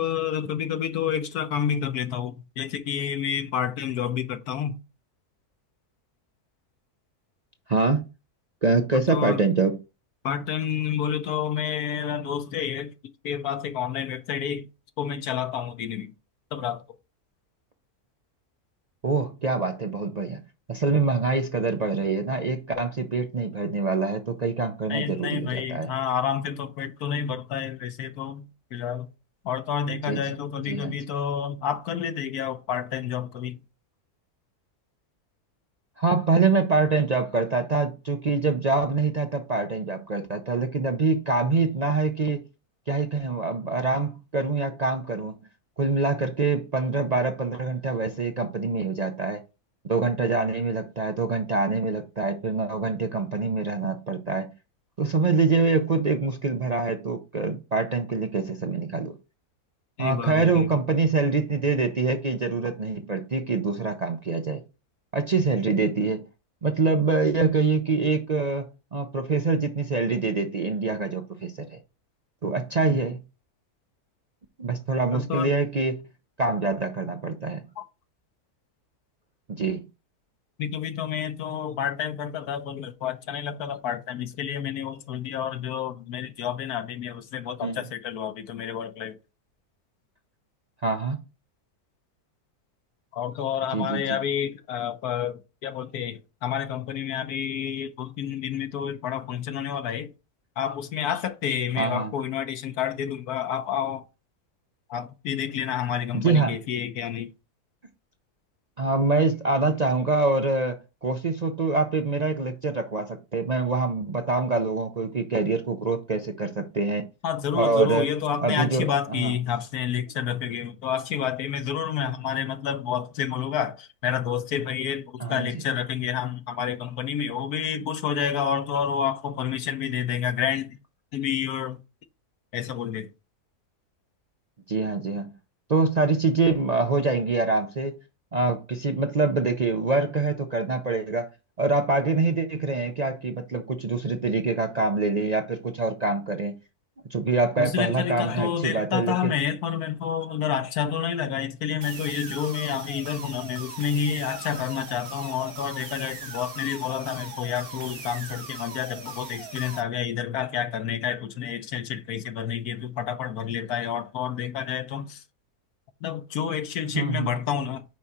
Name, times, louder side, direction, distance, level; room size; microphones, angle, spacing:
voice 1, 0.0-4.8 8.9-9.4 10.2-12.9 13.2-14.6 15.0-16.1 16.5-16.8 24.9-28.4 28.7-29.1 29.4-33.6 60.0-60.7 75.1-75.5 77.8-77.9 80.6-89.1 93.1-100.1 100.6-104.0 104.9-107.3 117.2-130.7 131.1-131.8 132.5-133.1 147.6-165.2 166.0-167.8, left 8 dB, 85° left, 1.3 m, -29 dB
voice 2, 7.7-8.1 8.6-9.8 19.0-20.4 20.7-25.9 29.9-30.3 30.6-30.9 36.0-42.5 42.9-45.4 45.8-49.4 49.8-54.5 55.0-59.2 60.0-64.6 65.1-66.3 66.6-71.8 72.4-73.2 74.6-76.0 76.4-77.6 79.6-79.9 87.6-87.8 90.8-91.2 93.7-94.2 101.8-102.1 106.1-106.6 108.8-117.1 117.5-118.1 118.4-119.3 125.2-125.6 134.7-135.3 135.7-138.0 138.3-141.3 141.6-146.5 147.1-149.3 166.9-167.3, right 3 dB, 45° right, 0.5 m, -25 dB
sound 1, 151.8-159.8, right 5 dB, 75° right, 1.9 m, -40 dB
6.2 x 4.8 x 4.2 m
omnidirectional pair, 1.6 m